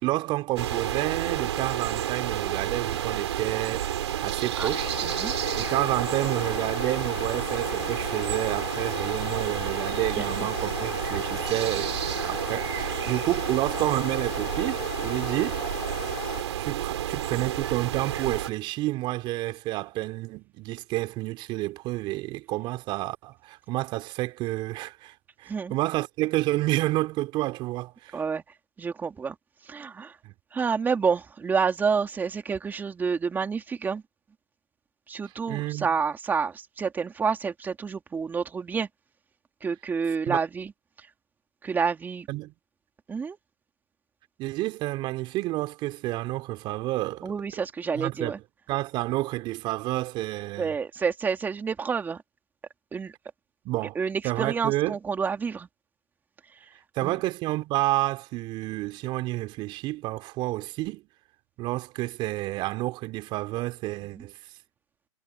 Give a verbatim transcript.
lorsqu'on composait, de temps en temps, il me regardait vu qu'on était assez proches. De temps en temps, il me regardait, il me voyait faire ce que je faisais. Après, vraiment, il me regardait également comme je réfléchissais après. Du coup, lorsqu'on remet les copies, je lui dis, tu, tu prenais tout ton temps pour réfléchir. Moi, j'ai fait à peine dix quinze minutes sur l'épreuve et comment ça, comment ça se fait que, Hmm. comment ça se fait que j'ai mis un autre que toi, tu vois? Ouais, ouais, je comprends. Ah, mais bon, le hasard, c'est c'est quelque chose de, de magnifique, hein. Surtout, Hmm, ça, ça, certaines fois, c'est c'est toujours pour notre bien que, que c'est la ma- vie, que la vie. Mhm. Je dis c'est magnifique lorsque c'est en notre faveur. Oui, oui, c'est ce que j'allais Quand dire, c'est ouais. quand c'est en notre défaveur, c'est C'est c'est- c'est- c'est une épreuve, une, bon. une C'est vrai expérience qu'on que qu'on doit vivre. c'est vrai Mm. que si on passe, sur- si on y réfléchit parfois aussi, lorsque c'est en notre défaveur, c'est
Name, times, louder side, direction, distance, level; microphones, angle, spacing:
voice 1, 0.0-3.9 4.2-5.0 5.6-15.6 16.6-28.2 30.2-30.3 35.2-35.9 40.3-40.4 42.3-42.5 44.4-47.3 48.0-48.3 48.7-50.7 53.6-54.0 54.2-55.0 56.9-61.1 61.6-64.5, right 18 dB, 30° right, 2.7 m, -29 dB
sound 1, 0.6-18.5, right 11 dB, 60° right, 3.7 m, -30 dB
sound 2, 4.6-16.4, left 18 dB, 45° left, 3.3 m, -37 dB
voice 2, 28.8-29.3 29.6-30.2 30.5-34.0 35.1-38.9 39.6-40.7 41.0-41.1 41.6-42.3 43.1-43.4 47.2-48.4 50.6-52.2 52.9-53.1 53.9-55.7 57.0-57.2 64.1-64.2, right 5 dB, 10° right, 2.6 m, -28 dB
hypercardioid pair, 125°, 16 cm